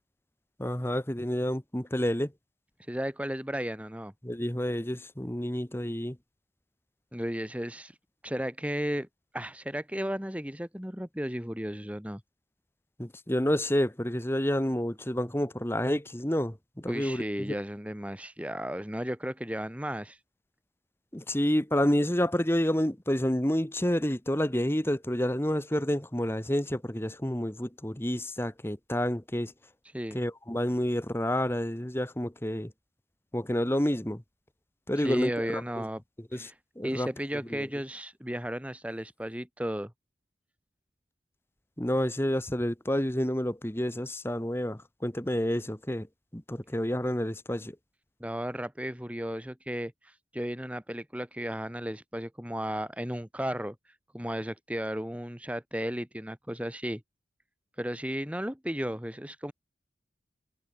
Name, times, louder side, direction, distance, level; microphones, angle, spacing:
voice 1, 0.6-2.3 4.2-6.2 13.0-17.5 21.1-29.5 30.1-32.7 33.3-34.2 34.9-35.8 36.3-36.5 36.8-37.1 37.5-37.7 41.8-46.1 46.3-47.8, equal, 10° left, 1.3 m, -29 dB
voice 2, 2.9-4.1 7.1-8.0 8.2-9.1 9.3-12.2 16.9-20.2 29.9-30.2 35.0-36.0 36.3-36.5 36.8-39.9 48.2-57.0 57.8-59.5, equal, 5° right, 2.2 m, -34 dB
head